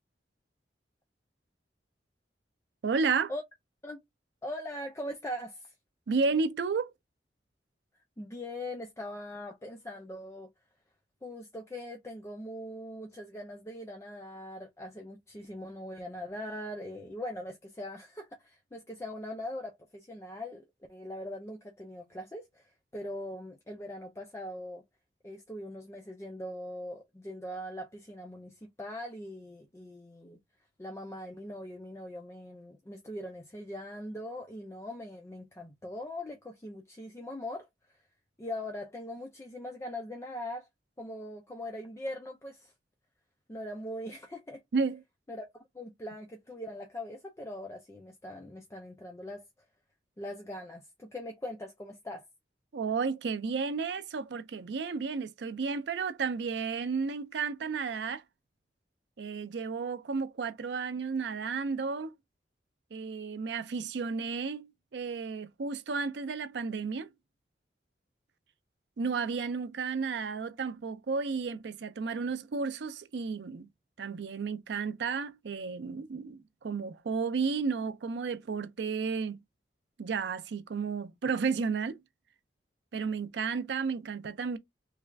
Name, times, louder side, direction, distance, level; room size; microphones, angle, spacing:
voice 1, 2.8-3.3 6.1-6.9 44.7-45.0 52.7-58.2 59.2-62.1 62.9-67.1 69.0-73.7 74.0-79.4 80.0-82.0 82.9-84.6, right 5 dB, 70° right, 0.4 m, -32 dB
voice 2, 4.4-5.7 8.2-10.5 11.2-20.6 20.9-24.8 25.2-30.4 30.8-37.7 38.4-40.7 41.0-42.7 43.5-44.6 45.3-45.4 45.7-49.4 50.2-52.3, left 1 dB, 15° left, 0.4 m, -41 dB
3.2 x 2.4 x 3.3 m
head